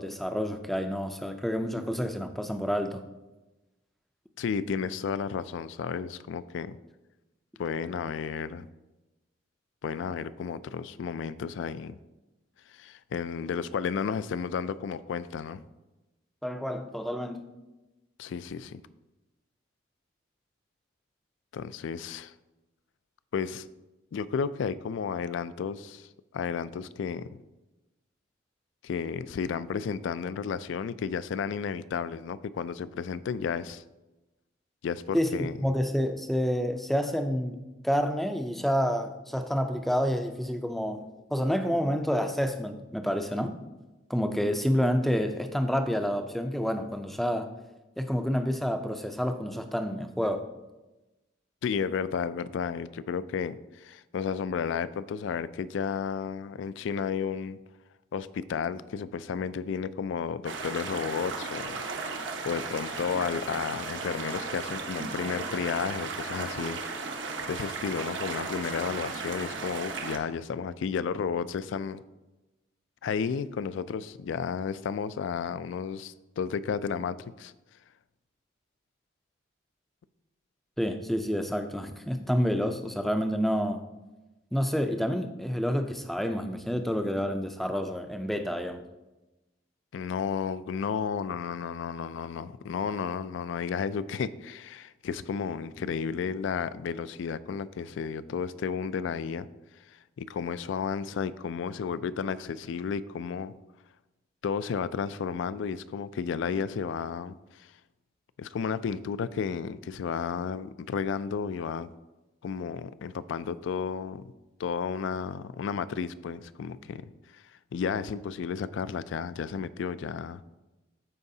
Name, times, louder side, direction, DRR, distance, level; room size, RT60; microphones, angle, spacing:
voice 1, 0.0-3.0 16.4-17.4 35.1-43.6 44.1-47.5 48.0-50.5 80.8-83.8 84.5-88.8, equal, ahead, 6 dB, 0.4 m, -29 dB
voice 2, 4.4-6.8 7.6-8.7 9.8-12.0 12.7-15.6 18.2-18.8 21.5-22.3 23.3-23.7 24.1-26.1 26.3-27.3 28.8-33.8 34.8-35.6 51.6-57.6 58.1-66.8 67.5-72.0 73.0-77.5 89.9-99.5 100.2-103.5 104.4-107.7 108.4-111.9 112.4-114.3 114.6-117.4 117.7-120.4, left 6 dB, 70° left, 16 dB, 0.3 m, -32 dB
sound 1, 60.5-70.2, right 4 dB, 70° right, 0.9 m, -35 dB
13.5 x 4.8 x 2.7 m, 1.1 s
head